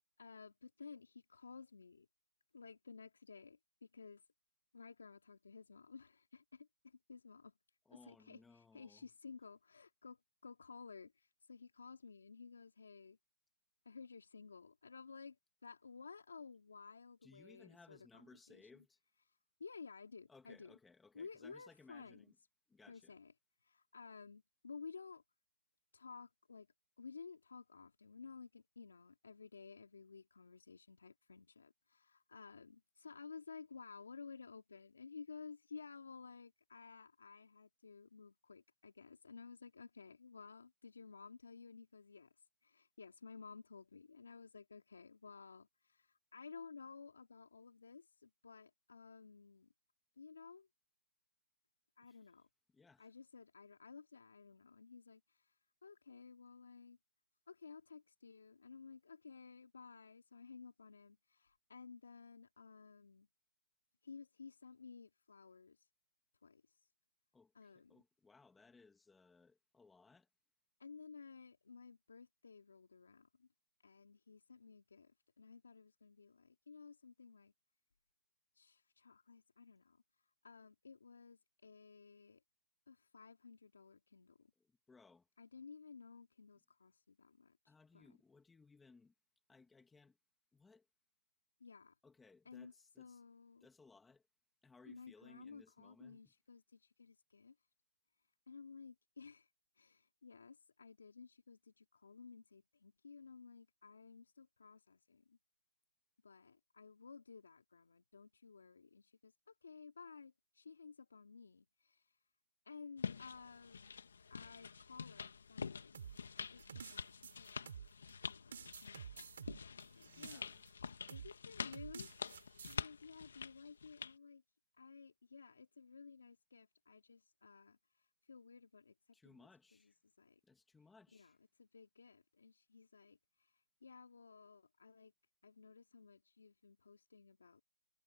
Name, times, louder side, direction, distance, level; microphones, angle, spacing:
voice 1, 0.2-2.1 2.5-4.2 4.7-7.5 7.9-13.2 13.8-15.4 15.6-18.6 19.3-20.8 21.1-22.2 22.9-23.3 23.6-25.2 25.9-26.7 27.0-42.3 42.6-49.7 50.2-50.7 52.0-52.5 53.0-57.0 57.5-63.3 64.0-65.9 66.4-66.8 67.5-68.0 70.8-73.5 73.8-77.5 78.5-80.0 80.4-82.4 82.9-84.5 85.4-88.2 91.6-91.9 92.4-93.7 94.8-97.5 98.5-99.5 99.8-105.4 106.2-112.2 112.6-114.0 114.3-116.0 116.5-117.5 118.2-120.5 121.1-122.1 122.7-124.4 124.8-128.9 129.2-129.4 129.7-130.4 131.1-135.1 135.4-137.6, left 5 dB, 85° left, 3.5 m, -55 dB
voice 2, 7.9-9.1 17.2-19.0 20.3-22.4 22.7-23.1 52.0-52.2 52.7-53.1 67.3-70.3 84.6-85.3 87.7-89.1 89.5-90.2 90.5-90.9 92.0-93.2 93.6-94.2 94.6-96.3 120.0-120.6 129.1-129.9 130.4-131.4, left 4 dB, 5° left, 2.3 m, -64 dB
sound 1, 113.0-124.1, left 5 dB, 60° left, 1.9 m, -47 dB
sound 2, 115.9-118.1 118.5-120.7 121.1-121.3 121.7-122.8, right 7 dB, 45° right, 4.2 m, -51 dB
hypercardioid pair, 175°, 0 cm